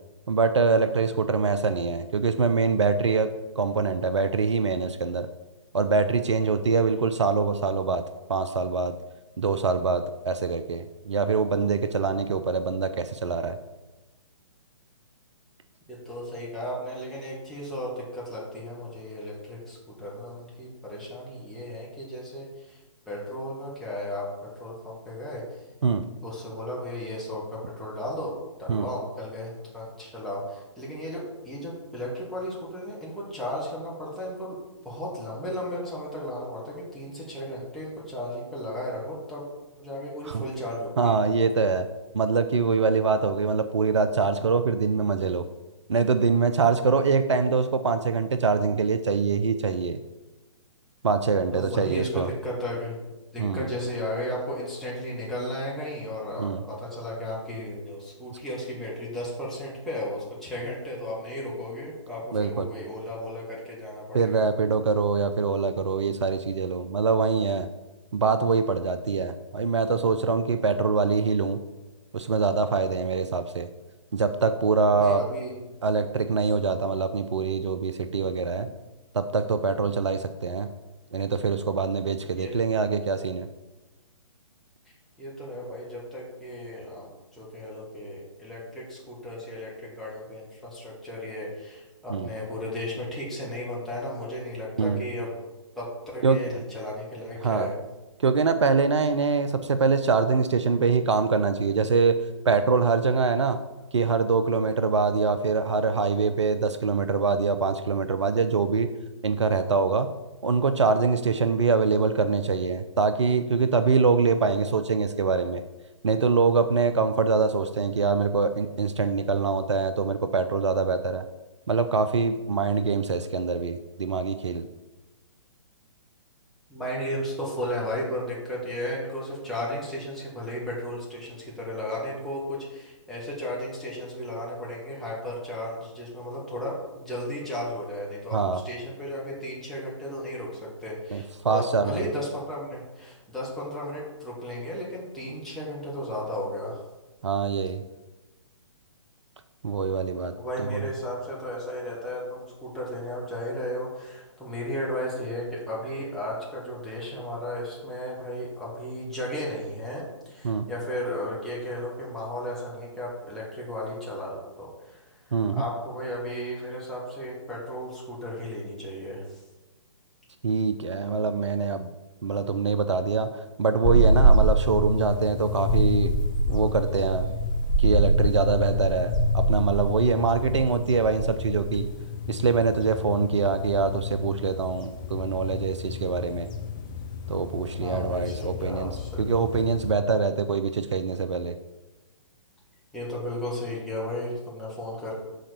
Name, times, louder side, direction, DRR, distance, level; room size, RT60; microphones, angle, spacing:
voice 1, 0.3-3.3 3.6-5.3 5.7-8.0 8.3-8.9 9.4-13.6 25.8-26.0 28.7-28.9 40.2-40.4 41.0-41.9 42.1-45.5 45.9-50.0 51.0-52.3 53.4-53.7 56.4-56.6 62.3-62.7 64.1-67.7 68.1-71.6 72.1-73.7 74.1-75.2 75.8-78.7 79.1-80.7 81.1-83.5 92.1-92.3 94.8-95.0 96.2-96.6 97.4-97.7 98.2-102.2 102.4-103.6 103.9-108.9 109.2-110.1 110.4-115.6 116.0-121.2 121.7-124.7 138.3-138.6 141.1-142.1 147.2-147.8 149.6-150.3 150.6-150.8 160.4-160.7 165.3-165.6 170.4-171.9 172.2-173.3 173.6-176.1 176.5-177.3 177.8-181.9 182.3-186.5 187.3-188.9 189.2-191.6, right 5 dB, 65° right, 10 dB, 0.5 m, -24 dB
voice 2, 15.9-22.8 23.1-25.4 26.2-28.3 28.6-34.6 34.8-39.4 39.8-41.2 51.5-53.1 53.3-64.5 75.0-75.6 82.4-82.6 85.2-95.3 95.8-95.9 96.1-97.7 126.7-146.8 150.4-165.0 165.5-169.3 187.8-189.2 192.9-195.2, equal, ahead, -7 dB, 1.9 m, -34 dB
sound 1, 173.8-189.9, right 1 dB, 40° left, 0.9 m, -26 dB
6.4 x 4.3 x 6.6 m, 1.1 s
figure-of-eight pair, 130°, 16 cm